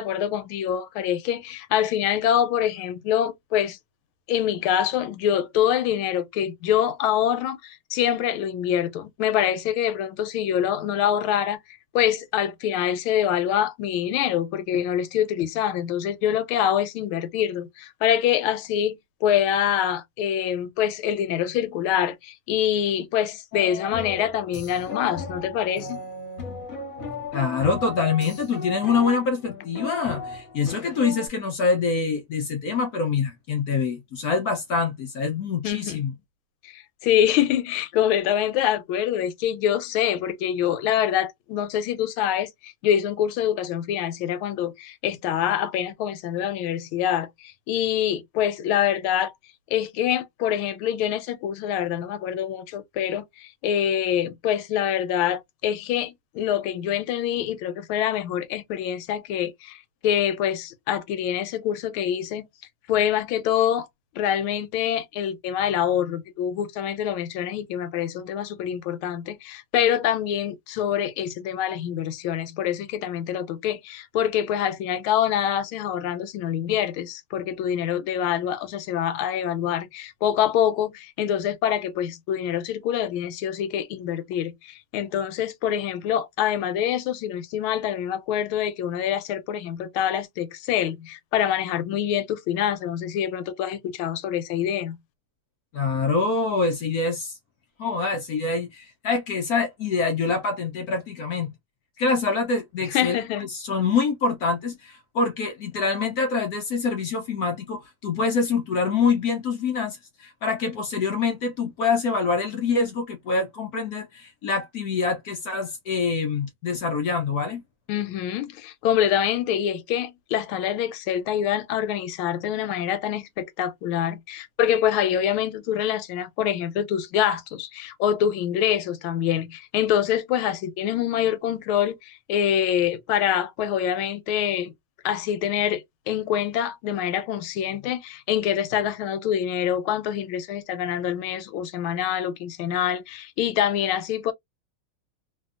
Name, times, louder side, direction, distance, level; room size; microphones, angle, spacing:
voice 1, 0.0-3.8 4.3-11.6 11.9-26.0 35.6-36.0 36.6-49.3 49.7-62.5 62.9-63.9 64.1-95.0 102.9-103.5 117.9-134.7 135.0-144.3, left 10 dB, 90° left, 1.5 m, -25 dB
sound 1, 23.5-31.3, left 4 dB, 55° left, 1.1 m, -36 dB
voice 2, 27.3-36.1 95.7-97.4 97.8-101.5 102.0-117.6, left 4 dB, 70° left, 0.8 m, -25 dB
2.9 x 2.8 x 2.4 m
omnidirectional pair, 2.2 m